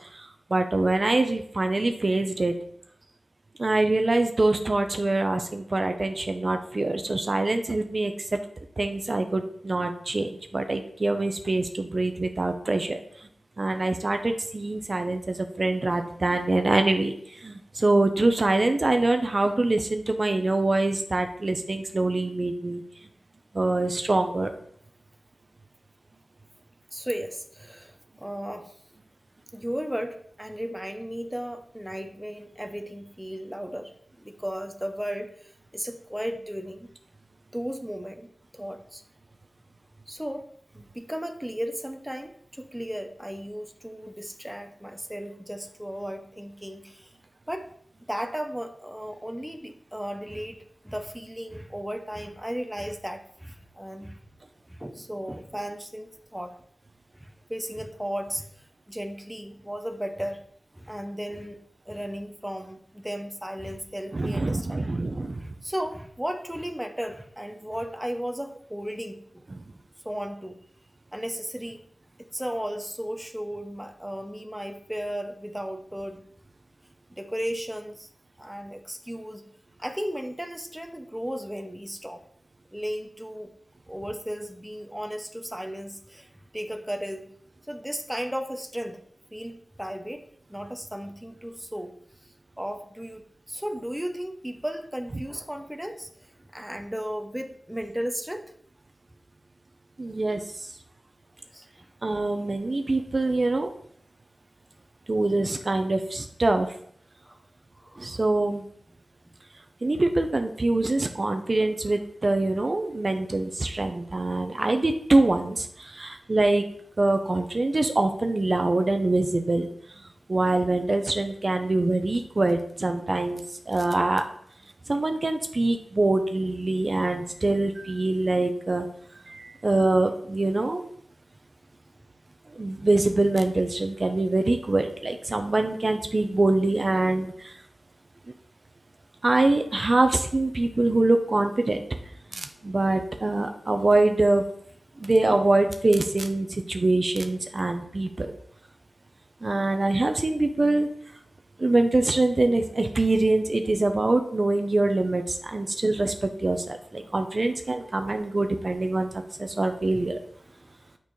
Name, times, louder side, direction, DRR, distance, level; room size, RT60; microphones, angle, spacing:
voice 1, 0.5-2.5 3.6-8.1 8.8-13.0 13.6-17.1 17.4-22.8 23.5-24.5 64.1-65.4 100.0-100.4 102.0-103.7 105.1-106.7 108.0-108.6 109.8-116.6 117.0-119.7 120.3-124.2 124.9-128.9 129.3-130.9 132.6-137.5 139.2-141.8 142.3-144.4 145.0-148.3 149.4-150.9 151.6-159.1 159.4-160.2, right 2 dB, 45° right, 7 dB, 0.6 m, -24 dB
voice 2, 26.9-28.8 29.5-36.9 37.5-39.0 40.1-40.5 40.7-47.1 47.5-47.7 48.0-54.2 54.7-56.6 57.1-60.4 60.7-61.6 61.9-64.9 65.3-69.4 70.0-70.6 71.1-71.8 72.2-76.2 77.1-78.1 78.4-79.5 79.8-82.2 82.7-83.5 83.9-86.3 86.5-87.3 87.7-89.0 89.3-91.9 92.6-98.5 101.5-101.9 107.2-107.4 107.7-108.3 109.2-109.3 157.0-157.3 157.8-158.1 160.5-160.7, equal, 5° right, 6 dB, 0.6 m, -35 dB
6.7 x 5.3 x 3.1 m, 0.66 s
wide cardioid pair, 65°, 0 cm